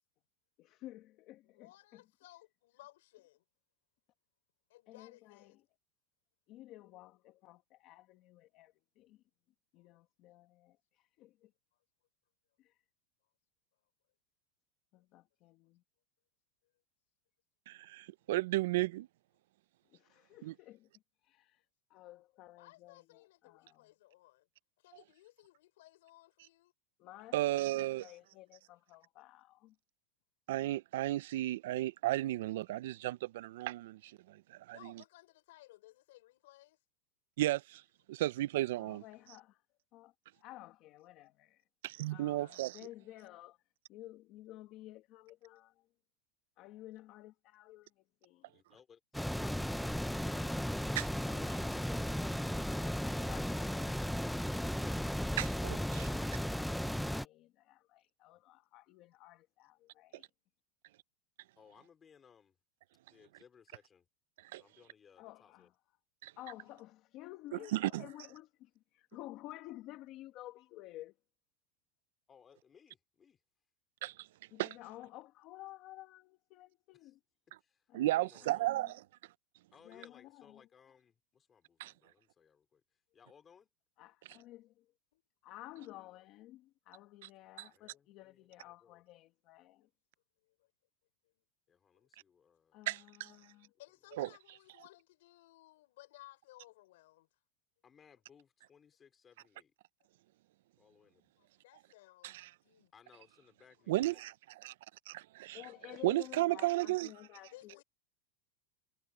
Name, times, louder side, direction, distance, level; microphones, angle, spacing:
voice 1, 0.6-2.0 4.9-5.6 6.5-9.2 9.7-11.5 12.6-12.8 14.9-15.8 19.9-23.9 27.0-29.8 38.8-39.6 39.9-41.6 42.1-43.6 43.9-45.9 46.6-48.5 49.3-50.7 51.2-55.3 55.9-60.3 65.2-65.7 66.4-71.1 74.5-77.2 77.9-78.2 78.4-78.9 79.8-80.7 84.0-84.9 85.4-89.9 92.7-93.7 105.5-107.8, left 16 dB, 35° left, 1.4 m, -53 dB
voice 2, 1.4-3.4 4.7-5.6 22.6-24.5 24.8-26.7 34.7-36.8 42.4-42.6 48.3-48.5 85.1-85.2 90.4-90.7 91.9-92.1 93.8-97.3 101.4-102.9 105.4-105.5 107.5-107.8, left 17 dB, 70° left, 5.7 m, -59 dB
voice 3, 17.7-19.1 20.4-20.5 27.3-28.0 30.5-34.9 37.4-37.8 38.1-39.0 41.8-42.8 51.0-51.1 55.4-56.1 64.5-64.6 66.2-66.3 67.7-68.0 74.0-74.3 74.6-74.7 77.9-79.0 81.8-81.9 92.9-93.3 94.2-94.3 102.2-102.5 103.9-104.3 104.6-104.7 105.1-105.6 106.0-107.1, right 16 dB, 65° right, 0.4 m, -34 dB
voice 4, 48.5-49.0 61.6-62.6 63.1-64.1 64.6-65.7 72.3-73.4 76.9-77.2 77.6-78.7 79.7-83.7 87.7-89.0 91.7-92.8 97.8-99.7 100.8-101.3 102.9-104.2, left 7 dB, 15° left, 4.0 m, -63 dB
sound 1, 49.1-57.3, equal, ahead, 0.4 m, -35 dB
supercardioid pair, 170°, 0 cm